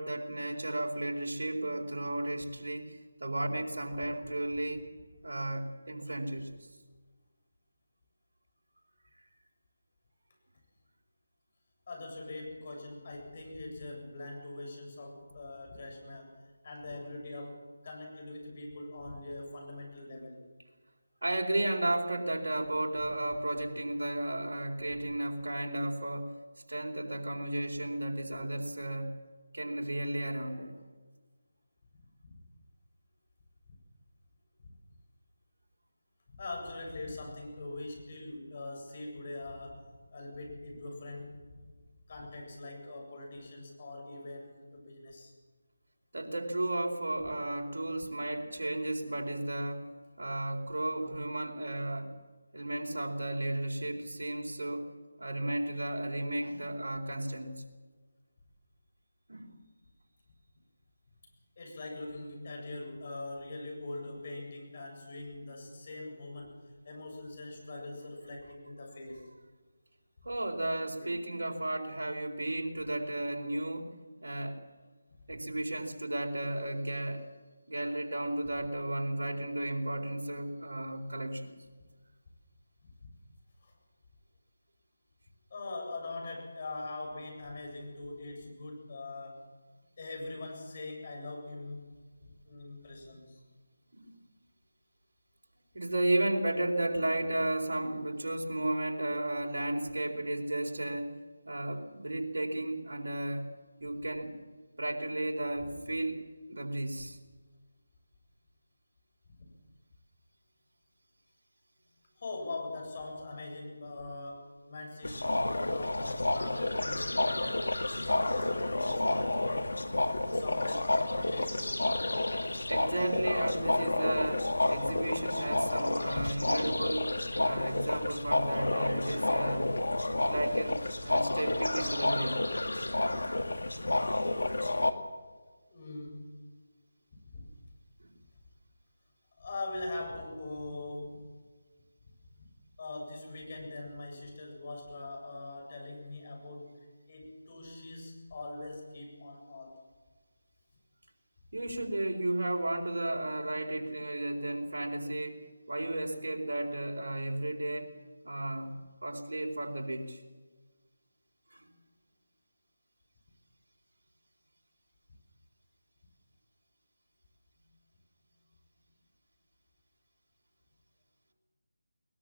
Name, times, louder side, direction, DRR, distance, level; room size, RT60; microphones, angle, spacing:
voice 1, 0.0-4.9 5.2-6.5 21.2-26.3 26.7-29.2 29.5-30.8 46.1-49.9 50.2-52.1 52.5-54.9 55.2-57.6 59.3-59.6 70.2-73.9 74.2-74.6 75.3-77.2 77.7-81.6 93.0-93.1 93.9-94.2 95.7-101.1 101.5-103.5 103.8-104.4 104.8-106.2 106.5-107.2 122.7-127.2 127.4-129.7 130.2-132.5 138.0-138.1 151.5-157.9 158.2-158.7 159.0-160.2 161.5-161.7, right 1 dB, 65° right, 1 dB, 4.2 m, -34 dB
voice 2, 11.9-20.4 32.2-32.3 36.3-41.4 42.1-45.3 61.6-69.2 83.0-83.1 83.6-83.7 85.5-89.5 90.0-91.9 92.2-93.4 105.6-105.7 109.4-109.5 112.2-121.8 124.8-124.9 135.7-136.3 137.3-137.4 139.4-141.3 142.4-142.5 142.8-146.8 147.1-149.8, left 2 dB, 40° left, 1 dB, 7.6 m, -42 dB
sound 1, 115.0-134.9, left 2 dB, 75° left, 2.0 m, -30 dB
21.0 x 20.5 x 7.5 m, 1.4 s
figure-of-eight pair, 160°, 0 cm